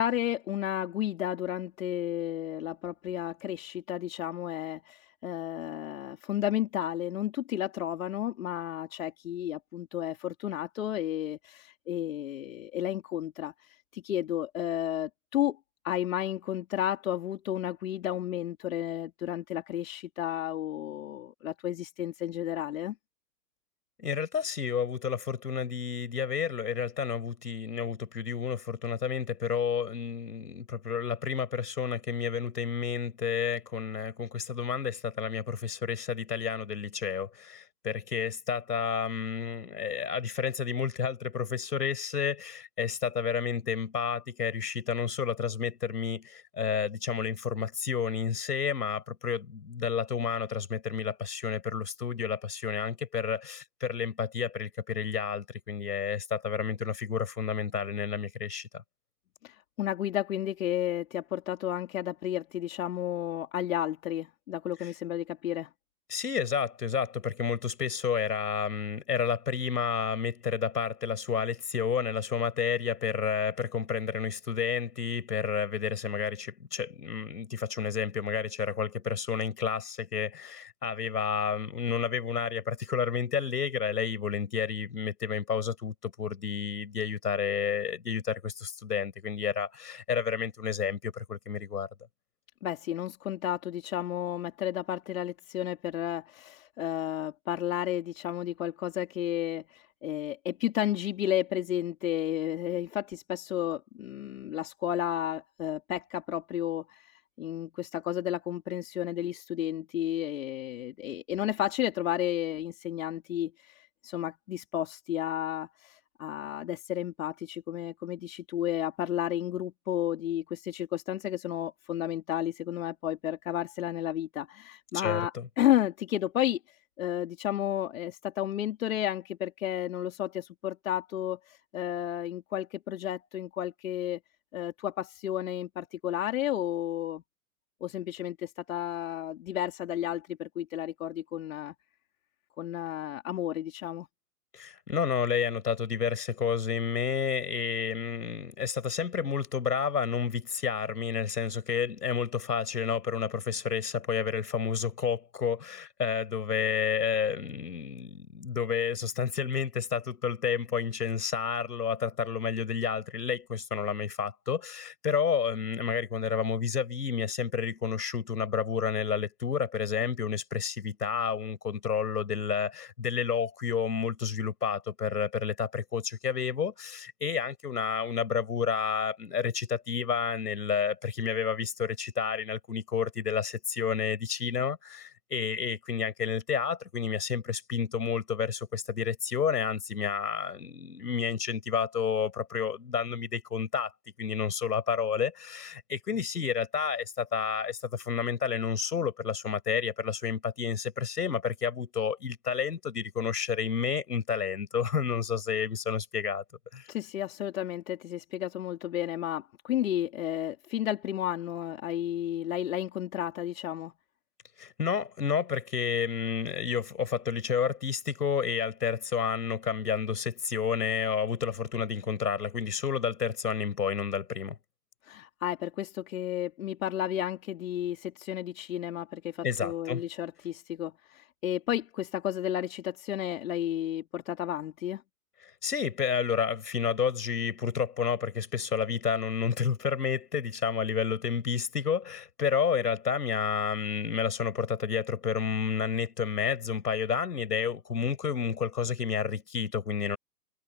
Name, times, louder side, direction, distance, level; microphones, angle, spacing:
voice 1, 0.0-15.6 15.8-22.9 59.4-65.7 92.6-126.6 127.0-134.2 134.5-137.2 137.8-141.7 142.6-144.1 206.9-213.9 225.0-235.0, left 12 dB, 55° left, 3.3 m, -32 dB
voice 2, 24.0-58.8 66.1-91.9 124.9-125.5 144.5-193.9 194.2-206.4 206.7-206.8 214.6-224.6 229.4-230.1 235.6-250.2, left 7 dB, 80° left, 7.2 m, -30 dB
hypercardioid pair, 130°, 47 cm